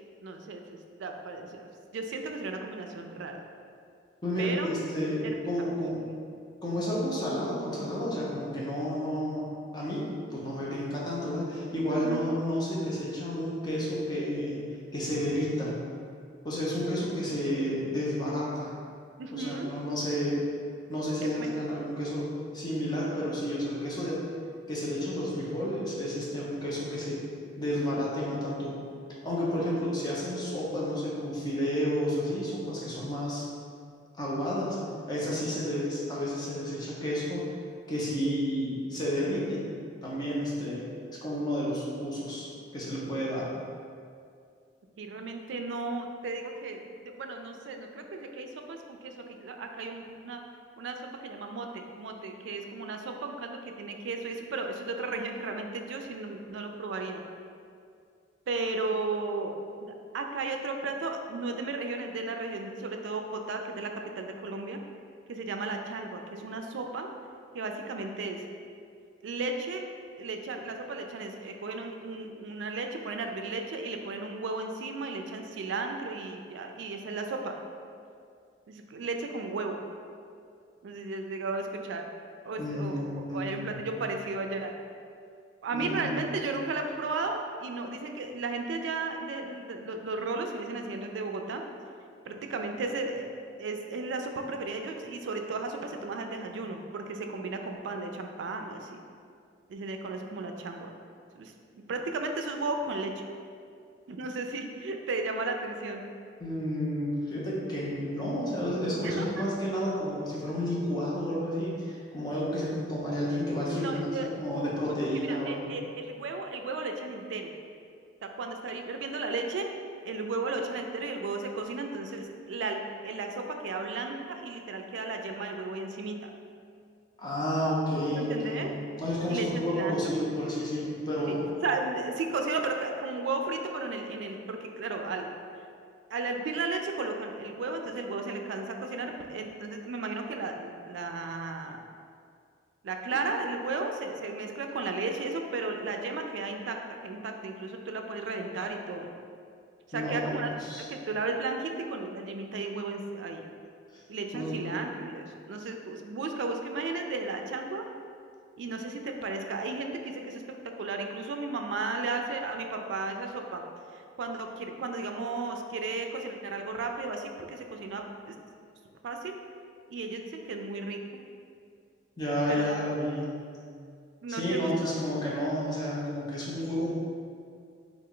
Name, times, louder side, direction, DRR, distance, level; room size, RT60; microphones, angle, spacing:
voice 1, 0.2-3.4 4.4-4.7 5.2-5.9 11.9-12.3 19.2-19.7 21.3-21.7 45.0-49.1 49.4-50.4 50.8-57.2 58.5-64.8 65.3-67.1 67.5-68.4 69.2-69.8 70.2-77.6 78.7-79.8 80.8-82.0 82.4-84.7 85.6-91.6 92.3-93.3 93.6-99.0 99.7-100.9 101.3-101.5 101.9-103.2 104.1-106.0 109.0-109.5 113.8-114.3 115.1-117.5 118.2-119.7 120.0-126.3 128.1-128.7 129.3-130.3 131.3-135.3 136.1-141.8 142.8-146.8 147.0-149.1 149.9-150.5 150.9-153.4 154.1-157.9 158.6-163.6 163.9-168.4 169.0-169.4 169.9-171.2 172.5-172.8 174.2-174.9, right 3 dB, 80° right, 4 dB, 0.3 m, -34 dB
voice 2, 4.2-6.0 6.6-9.4 9.7-14.6 14.9-15.8 16.4-18.7 19.3-20.4 20.9-22.3 22.5-24.2 24.7-27.2 27.6-28.8 29.2-33.5 34.2-34.8 35.1-37.4 37.9-39.6 40.0-40.8 41.2-43.5 82.6-83.8 85.7-86.2 106.4-115.7 127.2-128.7 129.0-131.4 149.9-150.8 154.3-154.7 172.2-173.3 174.3-176.9, equal, 25° left, -6 dB, 0.7 m, -31 dB
3.3 x 2.4 x 3.7 m, 2.3 s
head